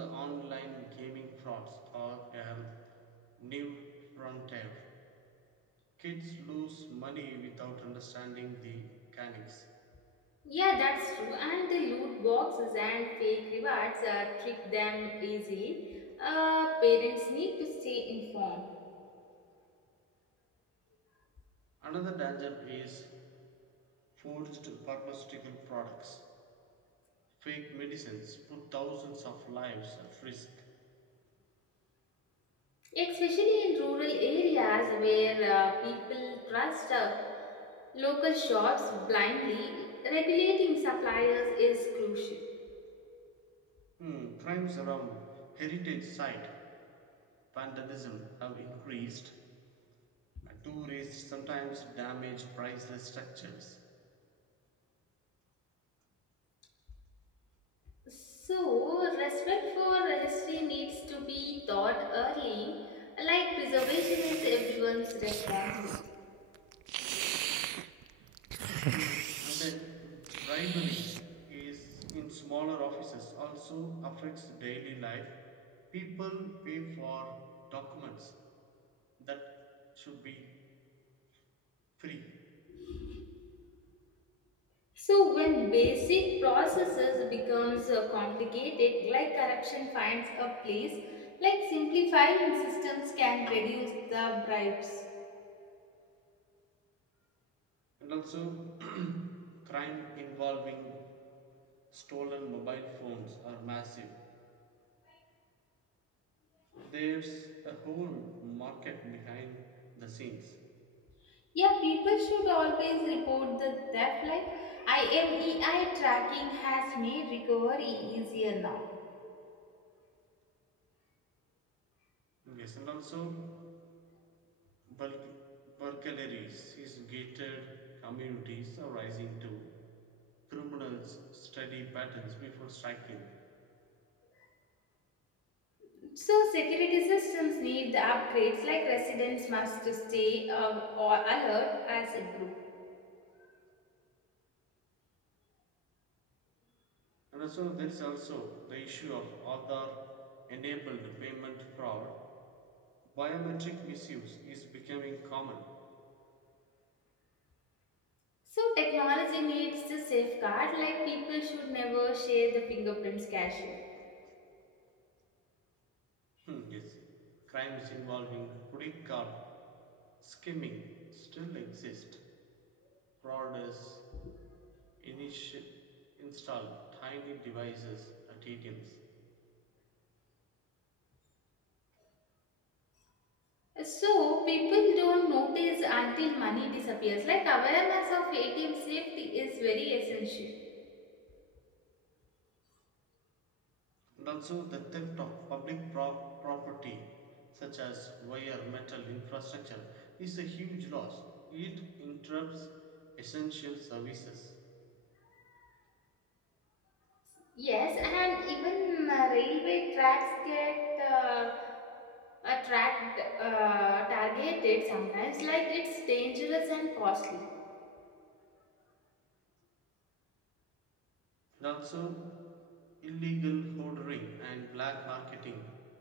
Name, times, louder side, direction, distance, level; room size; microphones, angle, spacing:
voice 1, 0.0-2.9 3.4-4.9 6.0-9.7 21.8-23.1 24.2-26.2 27.4-30.6 44.0-46.6 47.5-49.4 50.5-53.8 68.9-75.4 75.9-77.4 77.7-78.3 79.2-79.5 80.0-80.6 82.0-82.4 98.0-101.1 101.9-104.2 106.8-110.6 122.4-123.7 124.9-125.4 125.8-129.7 130.5-133.3 147.3-150.2 150.5-152.3 153.2-155.7 166.5-167.0 167.5-169.5 170.2-172.2 173.2-174.0 175.0-175.8 176.2-179.0 194.2-197.2 197.5-202.7 203.2-204.6 221.5-222.4 223.0-225.8, right 7 dB, 70° right, 2.2 m, -42 dB
voice 2, 10.4-15.8 16.2-18.7 32.9-37.2 37.9-42.4 58.1-58.2 58.5-62.8 63.2-66.0 82.7-83.2 85.0-90.9 91.4-94.9 106.7-106.9 111.5-118.8 136.0-142.5 158.6-163.8 174.2-174.3 183.8-190.5 207.6-211.6 212.4-217.4, left 3 dB, 50° left, 4.1 m, -30 dB
sound 1, 63.8-66.1 66.5-69.8 70.2-71.2 71.6-72.3, right 16 dB, 90° right, 0.6 m, -38 dB
27.5 x 27.0 x 5.8 m
cardioid pair, 90°, 30 cm